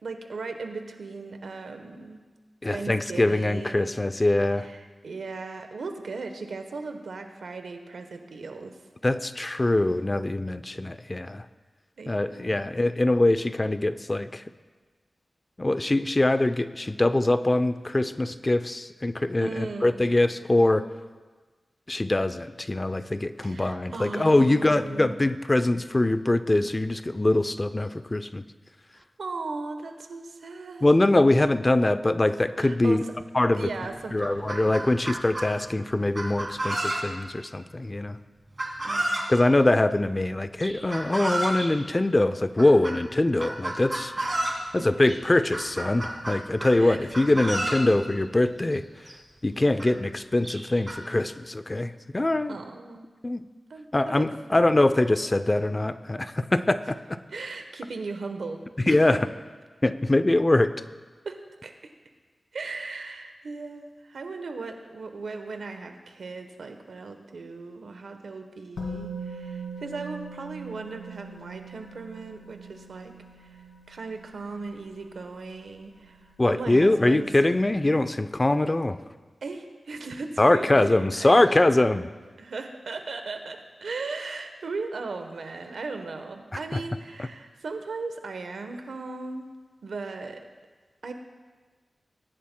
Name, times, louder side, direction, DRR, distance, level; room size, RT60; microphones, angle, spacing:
voice 1, 0.0-2.2 2.7-4.1 4.5-8.8 12.0-12.6 19.4-20.1 23.4-25.2 29.2-31.0 32.6-33.1 33.5-35.0 38.8-39.2 44.2-44.9 45.3-45.4 46.8-47.1 52.5-53.1 53.7-54.7 57.3-59.2 61.2-61.7 62.5-73.1 73.4-76.2 76.4-77.3 79.4-81.8 82.4-89.5 89.8-90.4 91.0-91.1, right 3 dB, 85° right, 6 dB, 0.9 m, -37 dB
voice 2, 2.6-4.7 9.0-11.4 12.1-14.4 15.6-20.9 21.9-28.4 30.8-33.0 33.3-33.7 34.1-38.2 39.3-44.1 44.7-48.8 49.4-52.6 53.2-53.4 53.9-57.2 58.8-59.2 59.8-60.7 76.4-79.0 80.4-82.1 86.7-86.8 87.2-87.3, left 2 dB, 30° left, 12 dB, 0.5 m, -23 dB
Chicken rooster, 33.6-33.7 34.0-35.5 36.1-37.3 38.6-39.3 40.6-41.7 42.6-43.0 43.4-44.6 45.0-45.2 45.5-46.8 47.1-47.8 48.8-48.9 49.1-49.2 49.8-49.9 50.4-51.0, right 1 dB, 35° right, 2.4 m, -30 dB
Musical instrument, 68.8-76.7 76.9-77.1, right 2 dB, 90° left, 2.1 m, -41 dB
19.0 x 10.5 x 2.2 m, 1.4 s
cardioid pair, 60°, 0 cm